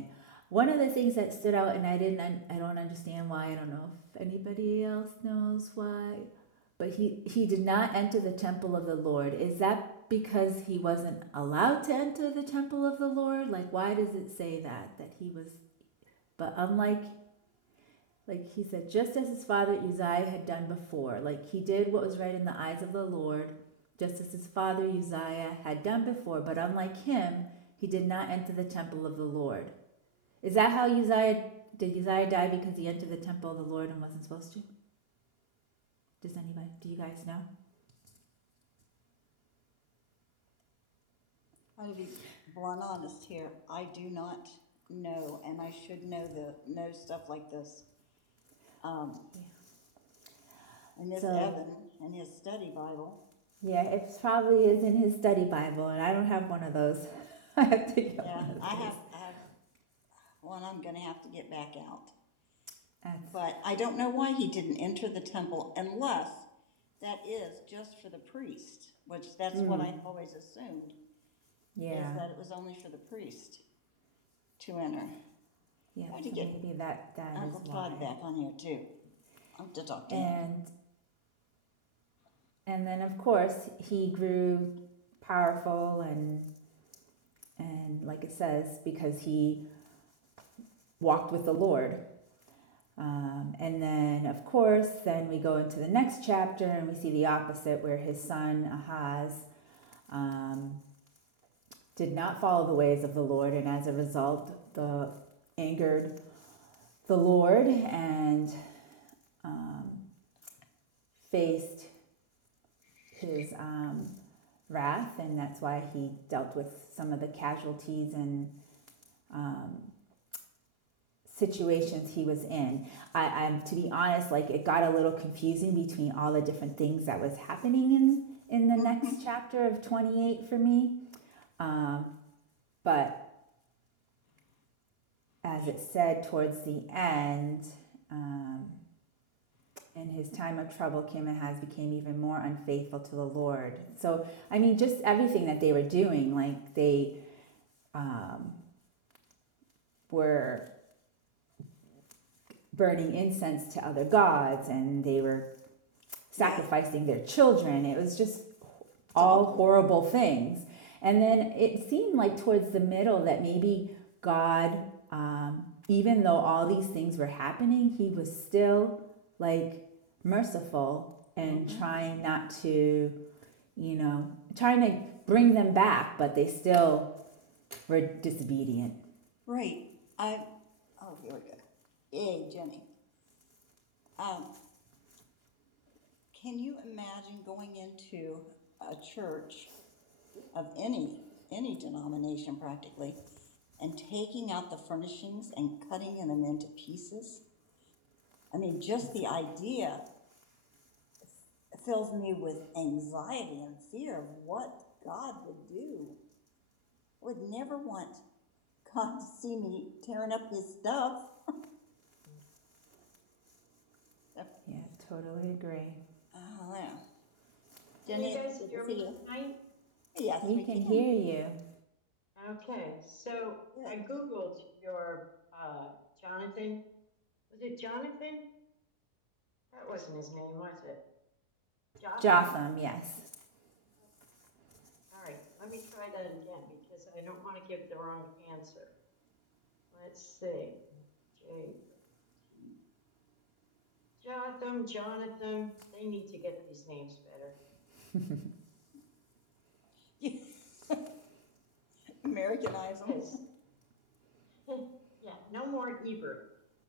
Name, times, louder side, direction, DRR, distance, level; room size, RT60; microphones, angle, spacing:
voice 1, 0.0-6.3 6.8-15.5 16.4-17.1 18.3-23.6 24.0-27.5 27.8-29.7 30.4-31.4 31.8-34.6 36.2-37.4 42.2-42.3 49.3-49.4 50.5-50.8 51.2-51.5 53.6-58.9 63.0-63.2 69.5-70.0 71.8-72.3 76.0-78.1 80.1-80.6 82.7-84.7 85.2-86.5 87.6-89.6 91.0-92.0 93.0-99.4 99.8-100.8 102.0-105.1 105.6-106.6 107.1-109.0 109.4-110.0 111.3-111.9 113.2-114.1 114.7-116.7 117.0-118.5 119.3-119.9 121.4-129.0 129.3-130.9 131.3-132.1 132.8-133.2 135.4-137.8 138.1-138.8 139.9-147.4 147.9-148.5 150.1-150.6 152.7-155.4 156.3-158.8 159.1-169.0 169.4-169.8 170.2-171.1 171.4-173.2 173.8-177.2 177.7-178.9 190.3-190.5 214.7-216.0 220.4-221.6 232.2-233.3 248.0-248.4 250.8-250.9, right 7 dB, 75° right, 6 dB, 0.5 m, -30 dB
voice 2, 41.8-44.6 44.9-47.8 48.8-49.2 51.0-53.1 58.2-59.5 60.1-62.0 63.2-66.4 67.0-70.9 71.9-73.5 74.6-75.2 76.1-76.5 77.3-79.1 79.5-80.4 89.5-89.6 113.0-113.5 128.8-129.2 135.6-135.7 156.4-156.6 159.2-159.6 171.4-171.8 179.5-179.8 180.2-180.4 181.0-181.6 182.1-182.8 184.2-184.5 186.3-188.4 188.8-189.7 190.5-191.1 191.5-193.1 193.8-197.4 198.5-200.0 201.7-204.7 205.0-206.2 207.2-208.1 208.9-211.1 211.5-211.6 212.3-212.4 214.3-214.5 216.3-217.0 218.1-219.1 220.1-221.0 223.3-223.4 223.7-223.9 250.2-250.6 250.9-251.0 252.0-253.2, left 6 dB, 65° left, 7 dB, 1.1 m, -38 dB
voice 3, 218.1-219.5 222.4-223.6 223.8-225.2 225.5-225.9 226.2-226.8 227.5-228.4 229.7-231.0 232.0-232.5 235.1-238.9 239.9-240.7 241.4-241.8 242.5-242.7 244.2-247.5 252.9-253.2 254.7-254.8 255.2-256.4, left 1 dB, 30° left, 3 dB, 1.0 m, -42 dB
6.7 x 5.9 x 7.2 m, 0.80 s
omnidirectional pair, 1.7 m